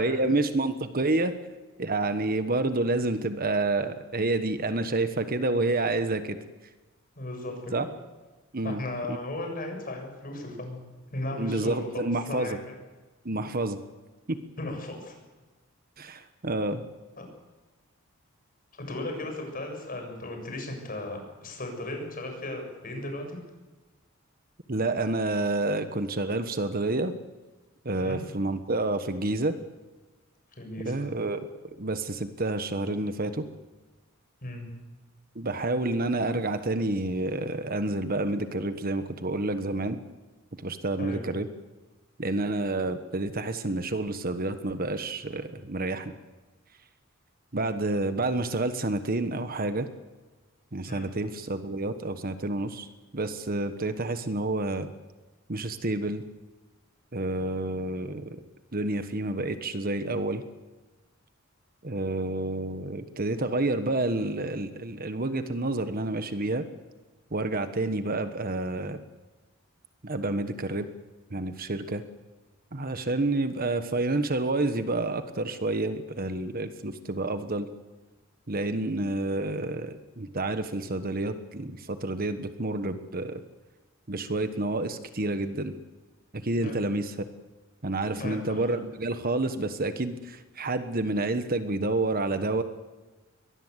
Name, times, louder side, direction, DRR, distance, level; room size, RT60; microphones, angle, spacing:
voice 1, 0.0-1.3 1.8-6.4 7.7-7.8 8.5-8.8 9.1-9.2 11.4-12.6 13.2-13.8 14.3-14.4 16.0-16.8 24.7-27.1 27.8-29.6 30.8-33.4 35.3-40.0 40.6-41.5 42.2-46.1 47.5-49.9 50.7-52.9 53.1-54.9 55.5-56.2 57.1-58.4 58.7-60.4 61.8-66.7 67.3-69.0 70.0-70.8 71.3-72.0 72.7-77.7 78.5-83.4 84.1-85.7 86.3-87.1 87.8-92.6, right 2 dB, 45° right, 9 dB, 1.3 m, -29 dB
voice 2, 7.2-7.7 8.6-10.8 11.1-12.7 14.6-15.1 17.2-17.3 18.8-23.4 28.0-28.2 30.6-31.1 34.4-34.7 41.0-41.2 50.9-51.1 86.6-86.8 88.1-88.7, left 1 dB, 45° left, 3 dB, 7.3 m, -36 dB
22.5 x 20.0 x 8.2 m, 1.2 s
head